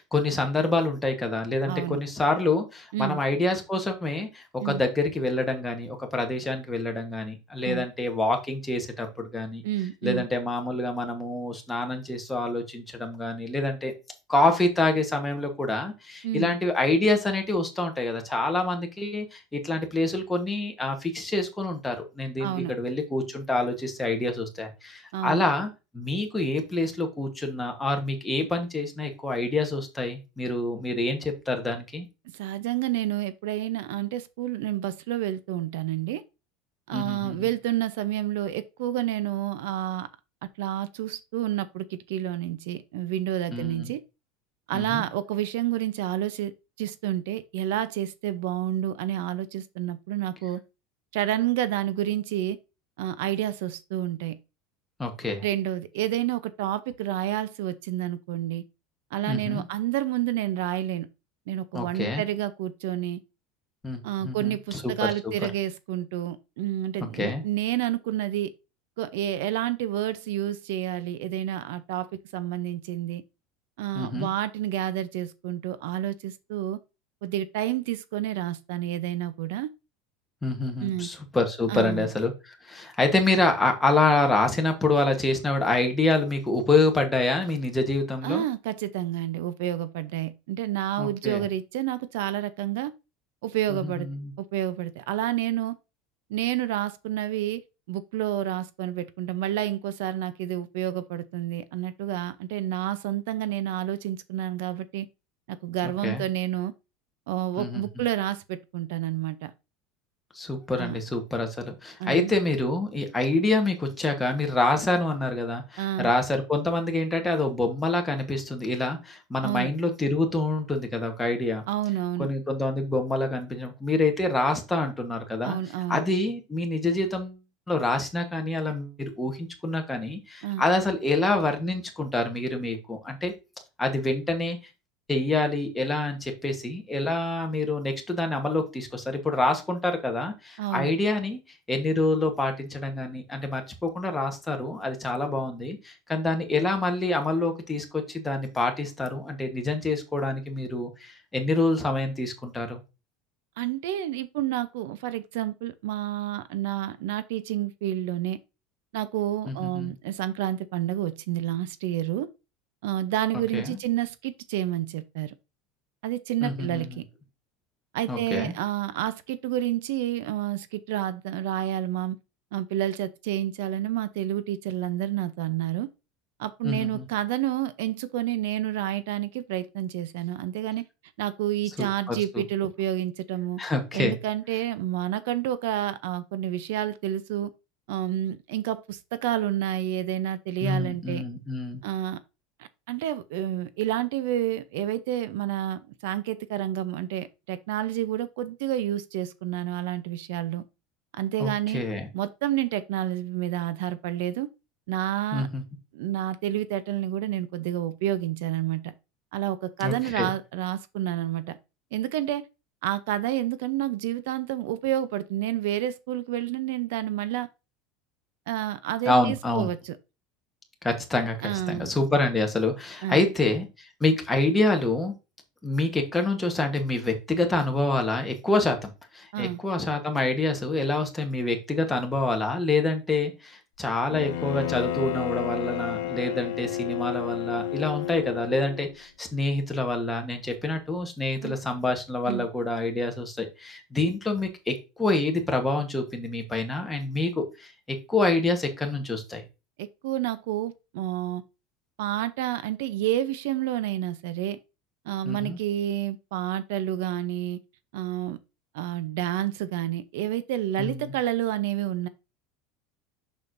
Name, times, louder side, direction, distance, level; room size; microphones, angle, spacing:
voice 1, 0.0-9.6 10.0-13.9 14.3-25.7 25.9-32.1 36.9-37.5 43.5-43.9 44.7-45.0 55.0-55.4 59.3-59.6 61.7-62.2 63.8-64.9 67.1-67.4 73.9-74.3 80.4-88.4 91.0-91.4 93.7-94.3 106.0-106.2 107.6-107.8 110.3-121.6 122.2-125.6 125.9-127.4 127.7-133.3 133.8-134.6 135.1-141.4 141.7-152.8 159.5-159.9 163.5-163.8 166.4-167.0 168.1-168.5 176.6-177.0 181.8-182.4 183.6-184.2 190.6-191.8 201.4-202.1 205.3-205.6 209.8-210.3 219.1-219.7 220.8-225.1 225.6-249.4 255.2-255.6 260.8-261.1, left 2 dB, 5° left, 1.1 m, -27 dB
voice 2, 1.6-2.0 2.9-3.2 4.6-4.8 7.6-7.9 9.6-10.2 16.2-16.6 22.4-22.7 25.1-25.4 32.3-36.2 36.9-40.1 40.6-44.0 44.7-46.5 46.8-50.6 51.1-52.6 53.0-54.4 55.4-58.6 59.1-61.1 61.5-63.2 64.0-68.5 69.0-72.1 72.3-73.2 73.8-76.8 77.2-79.7 80.8-81.1 81.7-82.1 88.2-92.9 93.4-94.1 94.4-95.7 96.3-97.6 97.9-105.1 105.5-106.7 107.3-109.5 110.7-111.0 112.0-112.3 115.8-116.1 119.4-119.7 121.7-122.3 125.4-126.0 130.4-130.6 140.6-140.9 153.6-158.4 158.9-162.3 162.8-165.3 166.0-167.0 167.9-172.2 172.5-175.9 176.4-180.9 181.2-183.6 183.9-187.5 187.9-191.3 191.8-192.2 192.9-200.6 201.2-201.8 202.1-204.5 204.9-205.5 205.9-208.9 209.3-211.6 211.9-212.4 212.8-217.5 218.5-220.0 221.4-221.9 223.0-223.3 229.3-229.6 241.4-241.6 242.3-242.5 249.8-251.4 252.0-254.6 255.1-257.6 257.9-258.4 258.7-262.1, right 13 dB, 75° right, 0.6 m, -29 dB
Bowed string instrument, 234.1-239.0, left 12 dB, 85° left, 0.7 m, -31 dB
6.7 x 6.3 x 2.6 m
cardioid pair, 170°, 0 cm